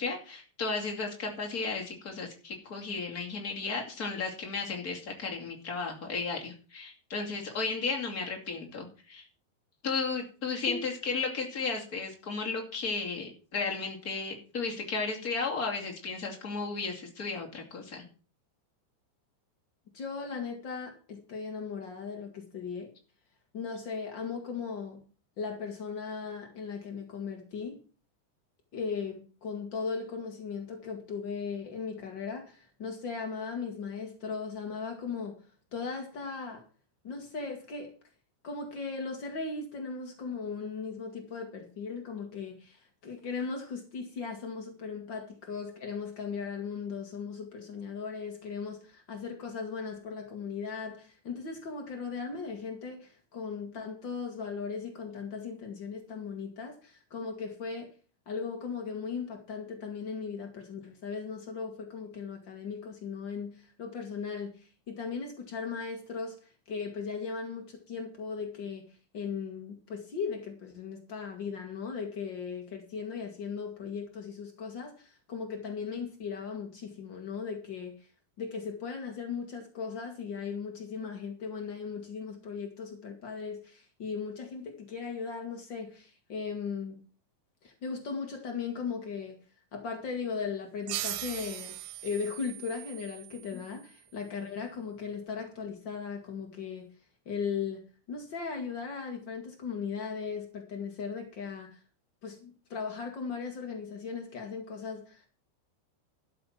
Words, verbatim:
Todas esas capacidades y cosas que cogí de la ingeniería son las que me hacen destacar en mi trabajo a diario. Entonces, hoy en día no me arrepiento. ¿Tú, tú sientes que lo que estudiaste es como lo que realmente tuviste que haber estudiado o a veces piensas como hubiese estudiado otra cosa? Yo, la neta, estoy enamorada de lo que estudié. No sé, amo como la persona en la que me convertí, eh, con todo el conocimiento que obtuve en mi carrera. No sé, amaba a mis maestros, amaba como toda esta, no sé, es que como que los R Is tenemos como un mismo tipo de perfil, como que, que queremos justicia, somos súper empáticos, queremos cambiar al mundo, somos súper soñadores, queremos hacer cosas buenas por la comunidad. Entonces como que rodearme de gente con tantos valores y con tantas intenciones tan bonitas, como que fue algo como que muy impactante también en mi vida personal, ¿sabes? No solo fue como que en lo académico, sino en lo personal. Y también escuchar maestros que pues ya llevan mucho tiempo de que en, pues sí, de que pues en esta vida, ¿no? De que ejerciendo y haciendo proyectos y sus cosas, como que también me inspiraba muchísimo, ¿no? De que, de que se pueden hacer muchas cosas y hay muchísima gente buena, hay muchísimos proyectos súper padres y mucha gente que quiere ayudar, no sé. em, Me gustó mucho también como que, aparte digo, del aprendizaje eh, de cultura general que te da la carrera, como que el estar actualizada, como que el, no sé, ayudar a diferentes comunidades, pertenecer de que a, pues, trabajar con varias organizaciones que hacen cosas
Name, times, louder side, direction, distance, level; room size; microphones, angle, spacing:
voice 1, 0.0-9.3 9.8-18.0 93.5-93.6, left 4 dB, 30° left, 1.9 m, -34 dB
voice 2, 19.9-22.9 23.5-25.0 25.4-27.8 28.7-35.4 35.7-36.7 37.0-37.9 38.4-57.9 58.2-78.1 78.4-87.0 87.6-89.4 89.7-96.9 97.2-101.8 102.2-105.3, left 5 dB, 65° left, 1.1 m, -37 dB
sound 1, 90.9-94.1, right 16 dB, 90° right, 3.1 m, -40 dB
12.5 x 6.8 x 7.3 m
omnidirectional pair, 5.2 m